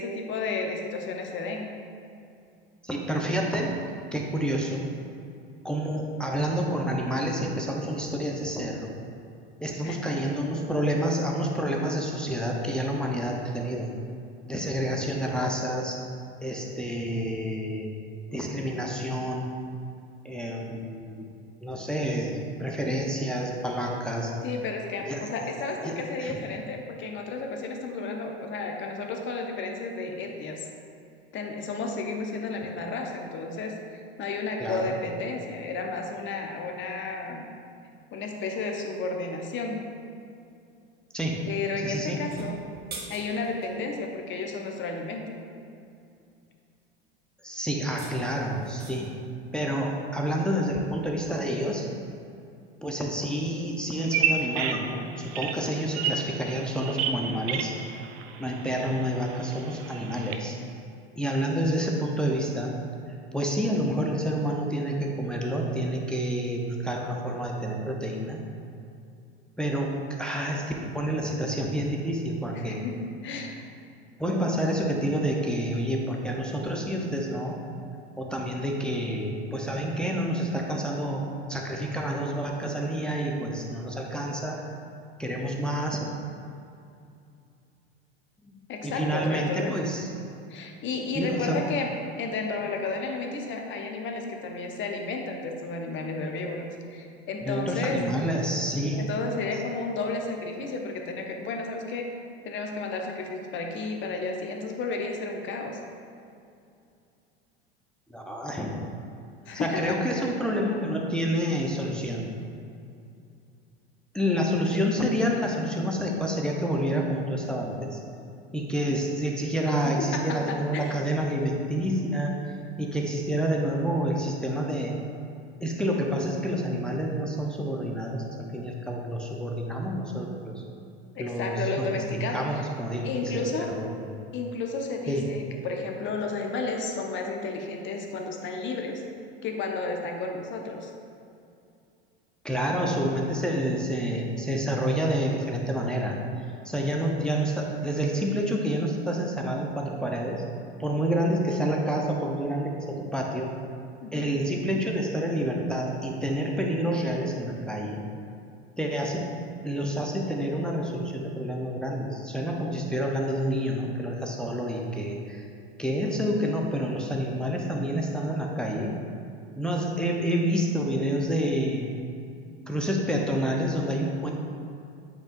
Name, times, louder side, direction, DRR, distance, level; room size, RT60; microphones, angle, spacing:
voice 1, 0.0-1.7 9.7-10.1 24.4-30.7 31.3-33.7 34.2-37.5 38.1-39.8 41.5-42.6 43.1-45.4 72.5-73.5 88.7-89.8 90.5-98.1 99.0-102.1 102.4-105.8 109.5-110.3 120.1-120.9 131.1-132.6 133.0-133.8 134.3-139.0 139.4-140.9 142.8-142.9 154.0-154.3, left 3 dB, 40° left, 3 dB, 0.9 m, -32 dB
voice 2, 2.8-3.8 4.1-4.9 5.6-8.9 9.6-13.9 14.4-16.0 16.4-17.9 18.3-19.6 20.2-21.2 21.6-24.3 25.1-25.3 25.8-26.4 34.6-35.0 41.1-41.4 41.8-42.2 47.4-49.1 49.5-51.9 52.8-57.7 58.4-60.6 61.2-62.7 63.1-68.4 69.6-72.8 74.2-77.6 78.2-84.6 85.2-86.1 88.4-90.1 91.1-91.6 97.4-99.1 108.1-108.8 109.5-112.3 114.1-118.0 118.5-124.9 125.6-130.6 131.2-132.0 132.3-134.1 135.1-135.3 142.4-146.2 146.6-150.4 150.8-153.5 154.1-158.0 158.8-159.3 159.6-165.4 165.8-168.9 169.6-171.9 172.7-174.3, equal, 5° left, -1 dB, 0.7 m, -28 dB
Small metal bucket being pushed, 42.2-43.7 47.7-49.2, right 3 dB, 30° right, 1.4 m, -43 dB
Bird vocalization bird call bird song, 54.0-60.4, right 6 dB, 75° right, 0.6 m, -32 dB
8.6 x 4.4 x 2.6 m, 2.5 s
hypercardioid pair, 85°, 31 cm